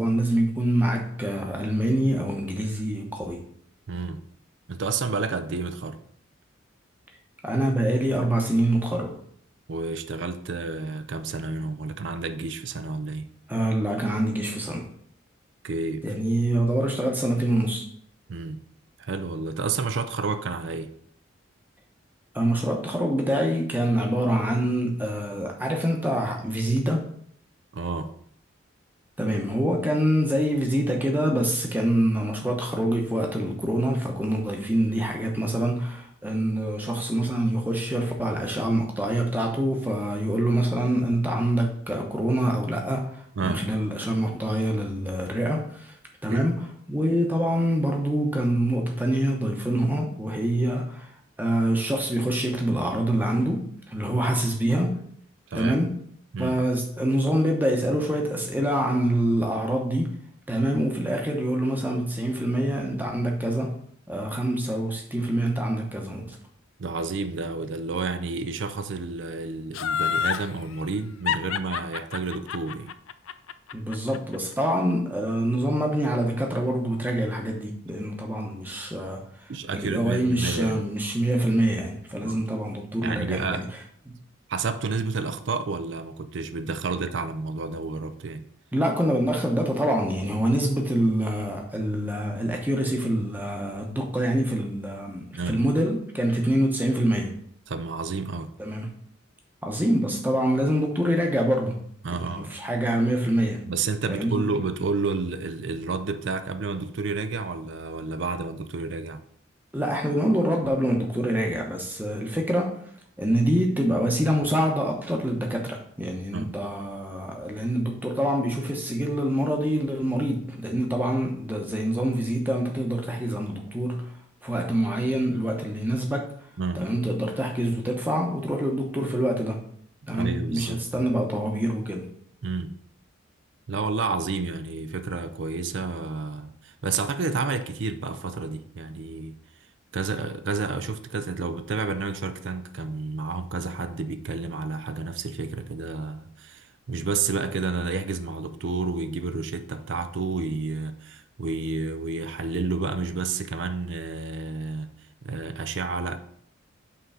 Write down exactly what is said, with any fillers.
طبعا لازم يكون معاك آه، ألماني أو إنجليزي قوي. امم انت اصلا بقالك قد ايه متخرج؟ أنا بقالي أربع سنين متخرج. واشتغلت آه، كام سنة منهم، ولا كان عندك جيش في سنة ولا ايه؟ آه، لا، كان عندي جيش في سنة. اوكي. يعني يعتبر اشتغلت سنتين ونص. امم حلو والله. انت اصلا مشروع تخرجك كان على ايه؟ آه، مشروع التخرج بتاعي كان عبارة عن آه، عارف أنت فيزيتا. اه. تمام، هو كان زي فيزيتا كده، بس كان مشروع تخرجي في وقت الكورونا، فكنا ضايفين ليه حاجات مثلا ان شخص مثلا يخش يرفع الأشعة المقطعية بتاعته، فيقول له مثلا انت عندك كورونا او لا، من اه. خلال الأشعة المقطعية للرئة. اوكي. تمام. وطبعا برضو كان نقطة تانية ضايفينها، وهي آه، الشخص بيخش يكتب الأعراض اللي عنده، اللي هو حاسس بيها. تمام. تمام. امم فالنظام بيبدأ يسأله شوية أسئلة عن الأعراض دي. تمام، وفي الآخر يقول له مثلا تسعين في المية أنت عندك كذا، آه، خمسة وستين في المية أنت عندك كذا مثلا. ده عظيم ده، وده اللي هو يعني يشخص ال- ال- البني ادم او المريض من غير ما يحتاج لدكتور يعني. بالظبط، بس طبعا آه، النظام مبني على دكاترة برضه بتراجع الحاجات دي، لأنه طبعا مش آه، مش اكيوريت الدواعي مش آه، مية في المية. مش مية في المية يعني، فلازم طبعا دكتور يعني يراجع الحاجات دي. بقى حسبتوا نسبة الأخطاء، ولا ما كنتش بتدخلوا داتا على الموضوع ده وجربتوا يعني؟ لا، كنا بندخل داتا طبعا، يعني هو نسبة ال ال الاكيورسي في ال- الدقة، يعني في ال- في اه. الموديل كانت اتنين وتسعين في المية. طب ما عظيم أوي. تمام. عظيم، بس طبعا لازم دكتور يراجع برضه، اه. يعني اه. مفيش حاجة مية في المية. بس أنت بتقول له فاهمني. بتقول له ال ال الرد بتاعك قبل ما الدكتور يراجع، ولا ولا بعد ما الدكتور يراجع؟ لا، احنا بنقول له الرد قبل ما الدكتور يراجع، بس الفكرة ان دي تبقى وسيلة مساعدة اكتر للدكاترة، يعني اه. انت، لان الدكتور طبعا بيشوف السجل المرضي للمريض، لان طبعا ده زي نظام فيزيتا، انت تقدر تحجز عند الدكتور في وقت معين، الوقت اللي يناسبك. اه. تمام، تقدر تحجز وتدفع وتروح للدكتور في الوقت ده. أيوه تمام، مش بالظبط. هتستنى بقى طوابير وكده. مم. لا والله عظيم، يعني فكرة كويسة. بس أعتقد اتعملت كتير بقى الفترة دي يعني. كذا كذا شفت كذا، لو بتتابع برنامج شارك تانك كان معاهم كذا حد بيتكلم على حاجة نفس الفكرة كده. مش بس بقى كده، انا يحجز مع دكتور ويجيب الروشتة بتاعته وي... وي... ويحلل له بقى، مش بس كمان آه، آه، أشعة، لا،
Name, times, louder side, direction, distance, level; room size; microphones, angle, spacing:
voice 1, 0.0-3.4 7.4-9.2 13.5-14.8 16.0-17.8 22.3-27.0 29.2-46.0 46.2-51.1 51.4-55.0 55.5-55.9 56.4-60.1 60.5-63.8 64.1-66.4 73.7-83.6 88.7-97.3 98.6-98.9 99.6-101.8 102.2-103.6 104.1-104.4 109.7-112.8 113.2-124.1 124.4-126.3 126.7-129.6 130.1-132.1, right 1 dB, 10° right, 0.9 m, -25 dB
voice 2, 3.9-4.2 4.7-6.0 9.7-13.3 15.6-16.0 18.3-18.6 19.0-20.9 27.7-28.1 43.4-43.6 46.3-46.4 55.5-55.8 56.3-56.6 66.8-72.9 79.5-80.8 82.2-82.4 83.0-83.7 84.5-88.4 95.3-95.6 97.7-98.5 102.0-102.5 103.7-109.2 116.3-116.5 126.6-126.9 130.1-131.1 132.4-132.8 133.7-139.3 139.9-154.9 155.2-156.2, right 4 dB, 65° right, 0.5 m, -30 dB
Laughter, 69.7-70.5 71.3-74.4 74.7-74.8, left 8 dB, 80° left, 0.4 m, -27 dB
5.6 x 3.8 x 5.5 m
head